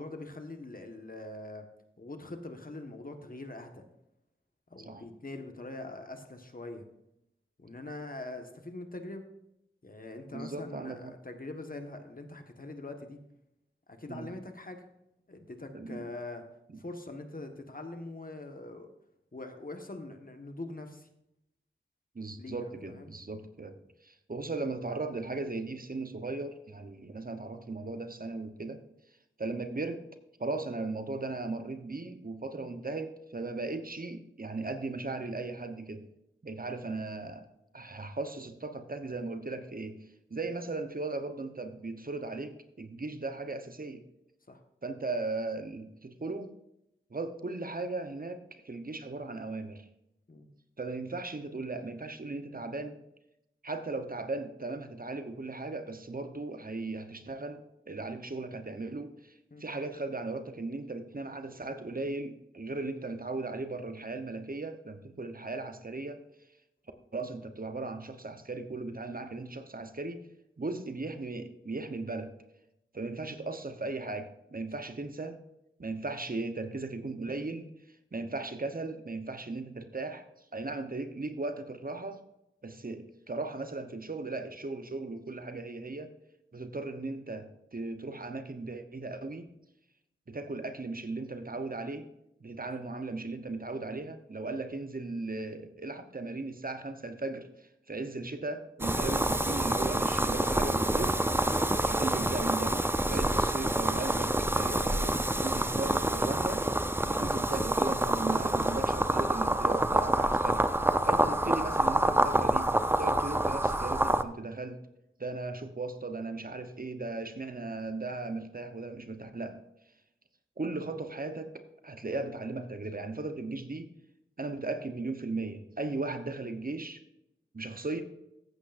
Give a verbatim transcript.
ده بيخلي ال ال وجود خطة بيخلي الموضوع تغيير أهدى، أو صح. بيتنقل بطريقة أسلس شوية، وإن أنا أستفيد من التجربة. يعني أنت بالظبط، عندك مثلا حق. تجربة زي الح- اللي أنت حكيتها لي دلوقتي دي أكيد مم. علمتك حاجة، اديتك آه، فرصة إن أنت تتعلم و... و- ويحصل ن- نضوج نفسي بالظبط ليك، كده، فاهم؟ بالظبط كده. وخصوصا لما تتعرض للحاجه زي دي في سن صغير، يعني مثلا اتعرضت للموضوع ده في ثانوي وكده، فلما كبرت خلاص انا الموضوع ده انا مريت بيه وفتره وانتهت، فما بقتش يعني ادي مشاعري لاي حد كده. بقيت عارف انا هخصص الطاقه بتاعتي زي ما قلت لك في ايه. زي مثلا في وضع برضه انت بيتفرض عليك الجيش، ده حاجه اساسيه، صح. فانت بتدخله. غلط، كل حاجه هناك في الجيش عباره عن اوامر. مم. فما ينفعش انت تقول لا، ما ينفعش تقول ان انت تعبان. حتى لو تعبان تمام هتتعالج وكل حاجه، بس برضه هي هتشتغل اللي عليك، شغلك هتعمله. في مم. حاجات خارجه عن ارادتك، ان انت بتنام عدد ساعات قليل غير اللي انت متعود عليه بره الحياه الملكيه. لما تدخل الحياه العسكريه خلاص انت بتبقى عباره عن شخص عسكري، كله بيتعامل معاك ان انت شخص عسكري، جزء بيحمي بيحمي البلد. فما ينفعش تاثر في اي حاجه، ما ينفعش تنسى، ما ينفعش تركيزك يكون قليل، ما ينفعش كسل، ما ينفعش ان انت ترتاح. اي نعم انت ليك ليك وقتك الراحه، بس كراحه مثلا في الشغل لا، الشغل شغل وكل حاجه هي هي. بتضطر ان انت ت- تروح اماكن بعيده قوي، بتاكل اكل مش اللي انت متعود عليه، بتتعامل معامله مش اللي انت متعود عليها. لو قال لك انزل آه، العب تمارين الساعه خمسة الفجر في عز الشتاء، وانت لابس بنطلون اللي هو مش لابس حاجه في الصيف، مش هتنزل تعمل ده. في عز الصيف لو قلبك آه، تنزل تمرن في الكلام ده، هتنزل فجأة كده ما ما- ما عندكش قوة الاختيار كإحساس عسكري. فأنت تبتدي مثلا إن أنت الفترة دي تقعد تلوم في نفسك، يا ريتني ما كنت دخلت، ده أنا أشوف واسطة، ده أنا مش عارف إيه، ده اشمعنى ده مرتاح وده مش مرتاح. لا، كل خطوة في حياتك هتلاقيها بتعلمك تجربة. يعني فترة الجيش دي أنا متأكد مليون في المية أي واحد دخل الجيش بشخصية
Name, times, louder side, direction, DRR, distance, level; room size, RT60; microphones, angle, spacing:
voice 1, 0.0-1.6 2.0-3.8 4.7-6.8 7.6-9.3 9.8-13.2 13.9-14.8 15.3-16.4 16.8-18.9 19.3-21.1 22.4-23.1 32.6-32.7 44.5-44.6 50.3-50.5 59.5-59.6 101.6-101.7 107.3-107.5, left 2 dB, 45° left, 5 dB, 1.4 m, -43 dB
voice 2, 10.3-11.1 14.1-14.3 15.7-16.1 22.1-23.8 24.0-28.8 29.4-30.0 30.4-36.0 36.4-37.5 37.7-44.0 44.8-46.5 47.1-49.9 50.8-53.0 53.6-66.2 67.1-70.3 70.6-72.3 72.9-75.4 75.8-77.7 78.1-80.2 80.5-82.2 82.6-86.1 86.5-89.5 90.3-92.1 92.4-101.2 101.8-102.8 103.1-106.7 107.1-110.7 111.0-114.8 115.2-119.6 120.6-123.9 124.4-127.0 127.5-128.0, right 3 dB, 45° right, 8 dB, 0.9 m, -37 dB
sound 1, 98.8-114.2, right 1 dB, 10° right, 0.6 m, -27 dB
14.5 x 8.3 x 2.6 m, 0.84 s
wide cardioid pair, 50°, 20 cm